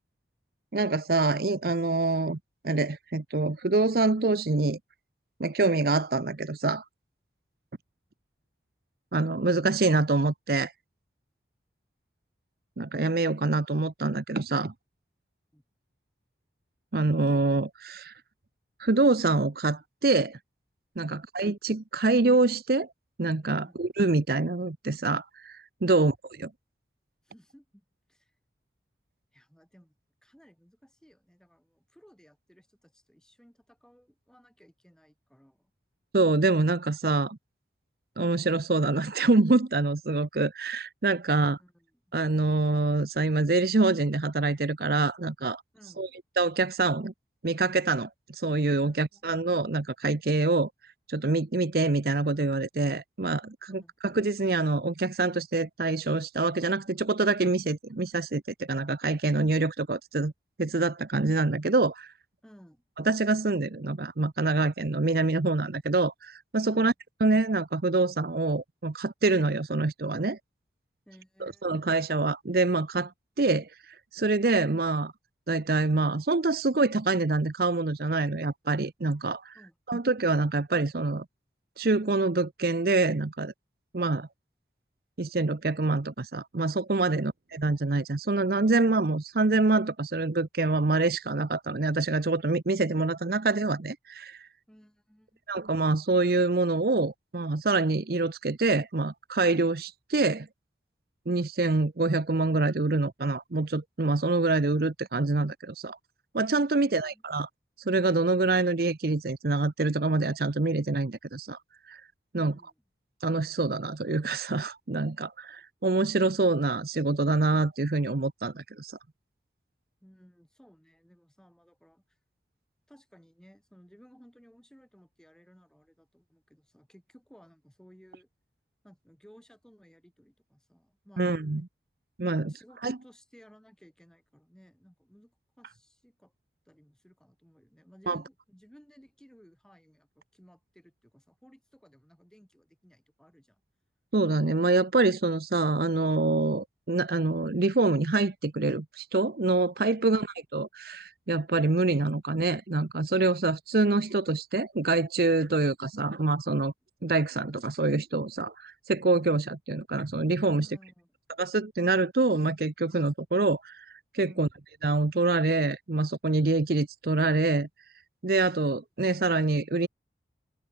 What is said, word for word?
なんかさ、い、あのーあれ、えっと、不動産投資に、まあ、興味があったんだけどさ、あの、難しいなと思って、なんかやめようかなと思ったんだけどさ、あのー不動産を買って、なんか改築、改良して、なんか売るみたいなのってさ、どう思うよ。いや、まあでも、かなり難しいよね。だからもう、プロでやってる人たちと一緒に戦わなきゃいけないから。そう、でもなんかさ、面白そうだなって思ったの、すごく。なんか、うん。あのーさ、今、税理士法人で働いてるから、なんか、うん。そういったお客さんをね見かけたの。そういうお客さんの、なんか会計を、ちょっと見、見て、みたいなこと言われて、まあ、かうん。確実にあの、お客さんとして対象したわけじゃなくて、ちょこっとだけ見せて、見させてっていうか、なんか会計の入力とかを手伝手伝った感じなんだけど、うん。私が住んでるのが、まあ、神奈川県の南の方なんだけど、まあ、そこら辺のね、なんか不動産をまあ買ってるのよ、その人はね。へそのえ。会社は。で、まあ、買って、それで、まあ、だいたいまあ、そんなすごい高い値段で買うものじゃないの、やっぱり。なんか、うん。買うときはなんかやっぱりその、中古の物件で、なんか、まあ、せんろっぴゃくまんとかさ、まあそこまでの値段じゃないじゃん。そんな何千万もさんぜんまんとかする物件は稀しかなかったのね。私がちょこっと見見せてもらった中ではね。うん。なんかまあそういうものを、まあさらに色つけて、まあ改良して、にせんごひゃくまんぐらいで売るのかな。もうちょっと、まあそのぐらいで売るって感じなんだけどさ。まあちゃんと見てないから、それがどのぐらいの利益率につながってるとかまではちゃんと見れてないんだけどさ。なんかうん。楽しそうだなというかさ、なんか面白そうな仕事だなっていうふうに思ったんだけどさ。うん、そうね。でもさ、まあだから、確かにね、その自分が本当に面白いと思ってやれるならあれだと思うけどさ、結局はなんかそういう、なんていうの、業者とのやり取りとかさ、まあうん。ね、まあ、仕事はい。としてやらなきゃいけないからね、なんか難しかったりもするかなと思うよね。まあ自まあ分、自分でできる範囲もやっぱ決まってるっていうかさ、法律とかでもなんか電気はできないとかあるじゃん。そうだね。まあ、やっぱりそのさ、あの、な、あの、リフォームに入ってくれる人のパイプがないと、やっぱり無理なのかね。なんか、それをさ、普通の人として、外注というかさ、まあ、その、大工さんとかそういう人をさ、施工業者っていうのかな、そのリフォームしてくれるうん。人を探すってなると、まあ、結局のところ、結構なうん。値段を取られ、まあ、そこに利益率取られ、で、あとね、さらに売り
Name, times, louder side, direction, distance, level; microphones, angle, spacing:
voice 1, 0.7-2.4 2.6-4.8 5.4-6.8 9.1-10.7 12.8-14.7 16.9-18.1 18.8-20.4 21.0-22.9 23.2-26.1 36.1-37.4 38.2-41.6 42.1-45.6 46.0-46.1 46.4-47.1 47.4-50.7 51.1-60.3 60.6-62.1 63.1-66.9 67.2-70.4 71.4-73.1 73.4-75.1 75.5-79.5 79.9-81.2 81.8-83.5 83.9-84.3 85.2-94.5 95.5-100.5 101.3-106.0 106.3-107.5 107.8-111.6 111.9-112.0 112.3-112.5 113.2-119.0 131.2-131.6 132.2-132.5 132.8-133.0 138.1-138.2 144.1-150.3 150.5-156.7 157.0-160.7 161.4-163.9 164.1-164.5 164.8-167.7 168.2-169.9, right 3 dB, 55° right, 0.7 m, -26 dB
voice 2, 27.2-28.4 29.3-30.0 30.2-35.7 41.4-42.1 45.7-46.0 48.8-49.4 53.7-53.9 62.4-62.8 66.7-66.9 71.1-71.8 79.5-79.8 87.1-87.3 94.7-95.4 106.7-107.2 112.4-112.8 120.0-122.2 122.9-128.3 128.8-131.6 132.4-136.3 136.7-143.6 150.0-150.2 160.5-161.2 164.2-164.5, equal, 5° left, 7.4 m, -58 dB
head